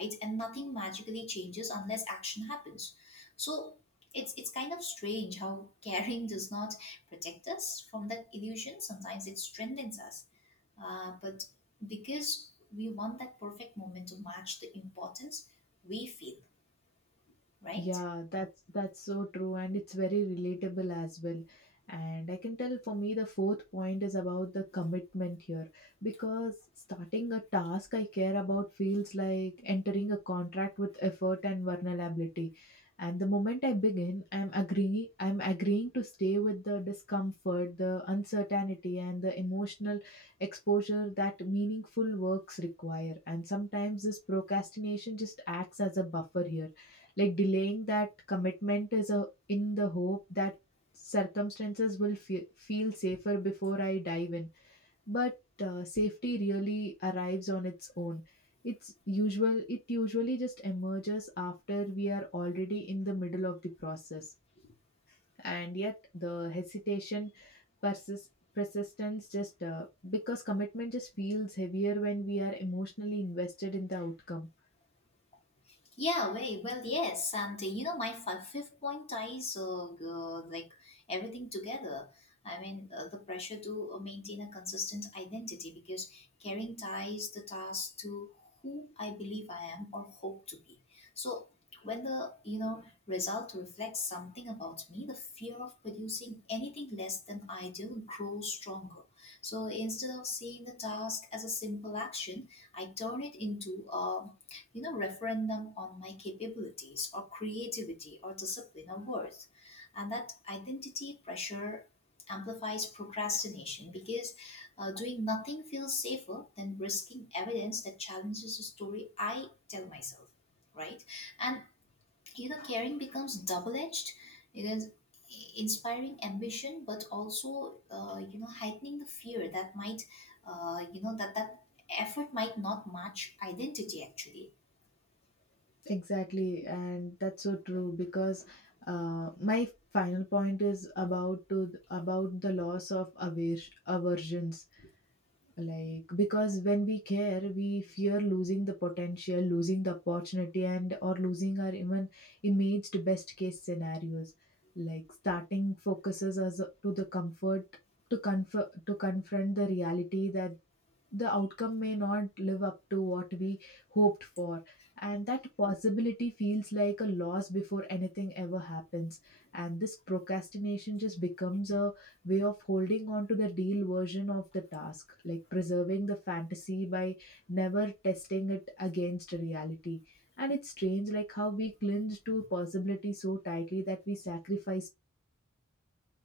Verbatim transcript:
and nothing magically changes unless action happens. So it's it's kind of strange how caring does not protect us from that illusion. Sometimes it strengthens us, uh, but because we want that perfect moment to match the importance we feel, right? Yeah, that's that's so true, and it's very relatable as well. And I can tell for me the fourth point is about the commitment here, because starting a task I care about feels like entering a contract with effort and vulnerability. And the moment I begin, I'm agreeing I'm agreeing to stay with the discomfort, the uncertainty, and the emotional exposure that meaningful works require. And sometimes this procrastination just acts as a buffer here, like delaying that commitment is a in the hope that circumstances will fe- feel safer before I dive in. But uh, safety really arrives on its own. It's usual it usually just emerges after we are already in the middle of the process. And yet the hesitation persists persistence just uh, because commitment just feels heavier when we are emotionally invested in the outcome. Yeah, wait, well, yes, and uh, you know, my fi- fifth point ties uh, uh, like everything together. I mean, uh, the pressure to uh, maintain a consistent identity because caring ties the task to who I believe I am or hope to be. So when the you know result reflects something about me, the fear of producing anything less than ideal grows stronger. So instead of seeing the task as a simple action, I turn it into a you know referendum on my capabilities or creativity or discipline or worth. And that identity pressure amplifies procrastination because uh, doing nothing feels safer than risking evidence that challenges the story I tell myself, right? And you know caring becomes double edged because inspiring ambition but also uh, you know heightening the fear that might uh, you know that that effort might not match identity actually. Exactly, and that's so true because uh, my final point is about to about the loss of aver- aversions. Like, because when we care, we fear losing the potential, losing the opportunity, and or losing our even imaged best case scenarios. Like starting focuses us to the comfort to comfort to confront the reality that the outcome may not live up to what we hoped for, and that possibility feels like a loss before anything ever happens. And this procrastination just becomes a way of holding on to the real version of the task, like preserving the fantasy by never testing it against reality. And it's strange like how we cling to possibility so tightly that we sacrifice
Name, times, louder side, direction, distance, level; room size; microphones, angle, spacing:
voice 1, 0.0-3.8 4.1-10.2 10.8-11.5 11.8-15.4 15.8-16.5 17.6-17.9 76.0-82.1 82.4-88.3 88.6-91.5 91.7-111.8 112.3-120.3 120.7-121.7 122.3-124.9 125.3-134.5, left 2 dB, 30° left, 2.8 m, -38 dB
voice 2, 17.8-18.5 18.7-26.6 26.9-50.5 51.0-54.8 55.1-58.2 58.6-64.3 65.4-68.2 68.6-74.5 135.9-144.8 145.6-154.3 154.8-157.6 158.1-160.6 161.1-164.7 165.0-180.0 180.4-184.9, equal, 50° left, 1.8 m, -33 dB
4.2 x 4.1 x 5.4 m
head